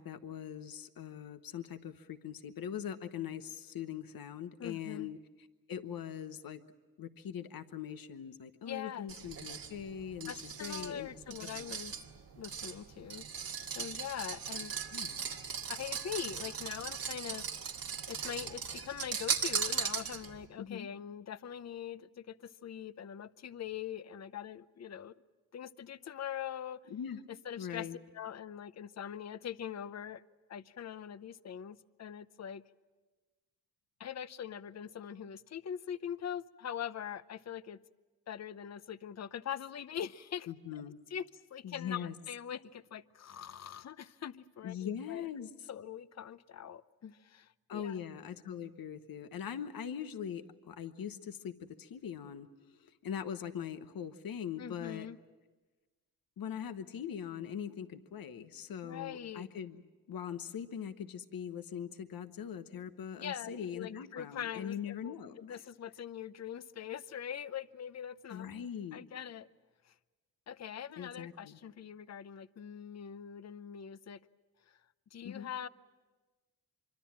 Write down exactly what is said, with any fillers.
that was uh, some type of frequency, but it was a, like a nice soothing sound, Mhm. and it was like repeated affirmations, like "Oh, everything's gonna be Yes. okay, and this That's is great, and similar to what I was listening to. So yeah, and Hmm. I agree. Like now I'm kind of it's my it's become my go-to now if I'm like, okay, I Mhm. n- definitely need to get to sleep and I'm up too late and I gotta, you know, things to do tomorrow. Yeah. Instead of stressing Right. out and like insomnia taking over, I turn on one of these things and it's like I've actually never been someone who has taken sleeping pills. However, I feel like it's better than a sleeping pill could possibly be. I Mhm. seriously cannot stay Yes. awake. It's like before I go to bed, I'm Yes. totally conked out. Yeah. Oh, yeah, I totally agree with you, and I'm I usually well, I used to sleep with the T V on, and that was, like, my whole thing, but Mhm. when I have the T V on, anything could play, so I Right. could while I'm sleeping, I could just be listening to Godzilla tear up a a Yeah, it could city be in the like true background, and you crimes, never know. and this is what's in your dream space, right? Like, maybe that's not I Right. get it. Okay, I have another Exactly. question for you regarding, like, mood and music. Do you Mhm. have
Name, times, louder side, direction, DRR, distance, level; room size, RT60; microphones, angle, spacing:
voice 1, 0.0-5.2 5.7-6.6 7.0-11.1 11.5-11.7 14.9-15.2 20.6-20.9 26.9-27.2 27.6-28.0 40.5-41.0 41.6-42.1 44.6-45.7 47.7-52.5 52.7-55.1 56.4-59.8 60.1-65.6 68.3-69.0 71.0-71.6 75.2-75.5, left 8 dB, 80° left, 10 dB, 1.1 m, -41 dB
voice 2, 4.6-5.1 8.7-9.1 10.3-11.9 12.4-13.3 13.6-14.8 15.2-15.4 15.7-17.5 18.1-25.1 25.5-26.8 27.4-27.9 28.1-30.2 30.5-32.6 34.0-37.8 38.3-40.5 41.1-41.2 41.5-48.0 54.6-55.2 58.8-59.5 63.2-68.5 68.9-69.5 69.8-69.9 70.5-74.2 74.7-74.8 75.1-75.7, left 9 dB, 50° left, 16 dB, 0.7 m, -43 dB
sound 1, 9.1-20.5, right 6 dB, 80° right, 2.0 m, -39 dB
25.5 x 23.5 x 7.4 m, 1.3 s
cardioid pair, 70°, 34 cm